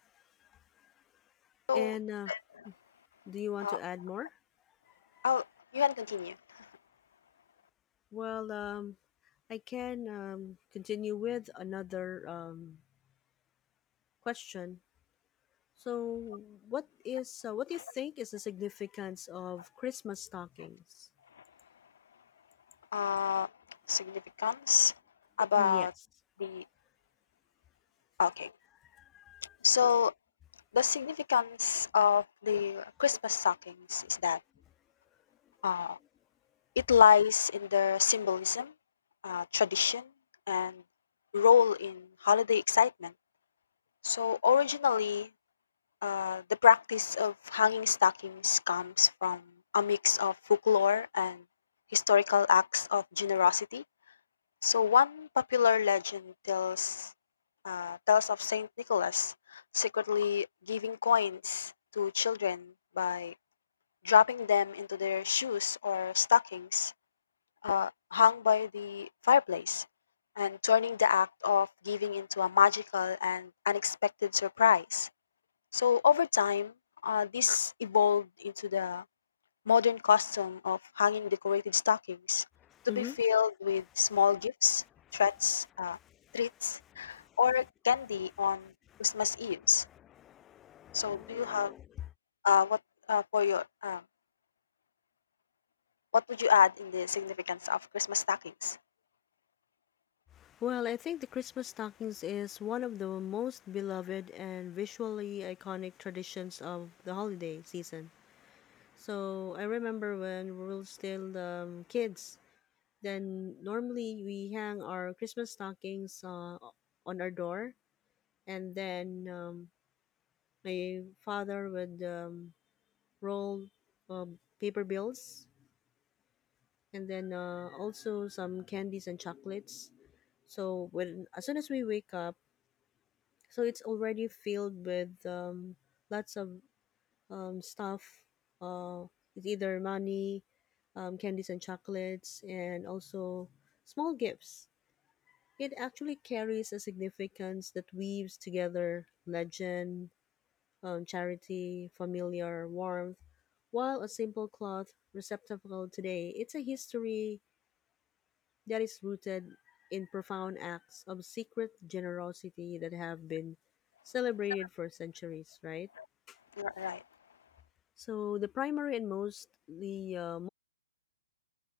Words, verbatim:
So, And uh, do you want uh, to add more? oh, you can continue. Well, um, I can um, continue with another um, question. So, what is uh, what do you think is the significance of Christmas stockings? Uh, Significance about Yes. the okay. So the significance of the Christmas stockings is that uh, it lies in their symbolism, uh, tradition, and role in holiday excitement. So originally, uh, the practice of hanging stockings comes from a mix of folklore and historical acts of generosity. So one popular legend tells uh, tells of Saint Nicholas secretly giving coins to children by dropping them into their shoes or stockings uh, hung by the fireplace, and turning the act of giving into a magical and unexpected surprise. So over time, uh, this evolved into the modern custom of hanging decorated stockings to be Mm-hmm. filled with small gifts, treats, uh, treats, or candy on Christmas Eves. So, do you have uh, what uh, for your um, what would you add in the significance of Christmas stockings? Well, I think the Christmas stockings is one of the most beloved and visually iconic traditions of the holiday season. So I remember when we were still um, kids, then normally we hang our Christmas stockings uh, on our door, and then um, my father would um, roll um, paper bills, and then uh, also some candies and chocolates. So when as soon as we wake up, so it's already filled with um, lots of um, stuff. Uh, it's either money, um, candies and chocolates, and also small gifts. It actually carries a significance that weaves together legend, um, charity, familiar warmth. While a simple cloth receptacle today, it's a history that is rooted in profound acts of secret generosity that have been celebrated for centuries, right? R- Right. So the primary and mostly uh,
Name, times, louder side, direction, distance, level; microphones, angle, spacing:
voice 1, 1.7-2.3 2.6-2.7 3.3-4.3 5.2-5.3 8.1-9.0 9.5-12.8 14.3-14.8 15.9-21.1 25.6-25.9 28.9-29.6 82.9-83.2 86.0-86.4 86.9-87.4 90.2-92.0 100.4-112.4 113.0-116.7 117.1-117.7 118.5-119.7 120.6-122.5 123.2-123.7 124.1-125.4 126.9-130.1 130.5-132.3 133.5-135.7 136.1-136.6 137.3-138.2 138.6-139.1 139.4-140.4 141.0-143.5 144.0-144.6 145.6-150.1 150.8-153.1 153.7-154.9 155.1-157.4 158.7-159.6 159.9-163.6 164.1-165.9 166.3-166.4 168.0-170.5, left 11 dB, 15° left, 7.3 m, -39 dB
voice 2, 5.7-6.7 22.9-23.5 23.9-24.9 25.4-25.9 26.4-26.6 28.2-28.5 29.6-30.1 30.7-34.4 35.6-36.0 36.8-38.7 39.2-40.1 40.5-40.8 41.3-43.1 44.0-45.3 46.0-49.4 49.7-51.4 51.9-53.8 54.6-57.1 57.6-62.7 63.0-63.3 64.0-66.9 67.6-69.9 70.4-75.1 75.7-76.7 77.0-79.0 79.7-82.5 82.8-84.8 85.1-86.0 86.3-88.7 89.0-89.9 90.9-91.7 92.4-92.8 93.1-94.0 96.1-98.8 166.0-166.1 166.6-167.0, left 8 dB, 65° left, 0.4 m, -28 dB
hypercardioid pair, 155°, 0 cm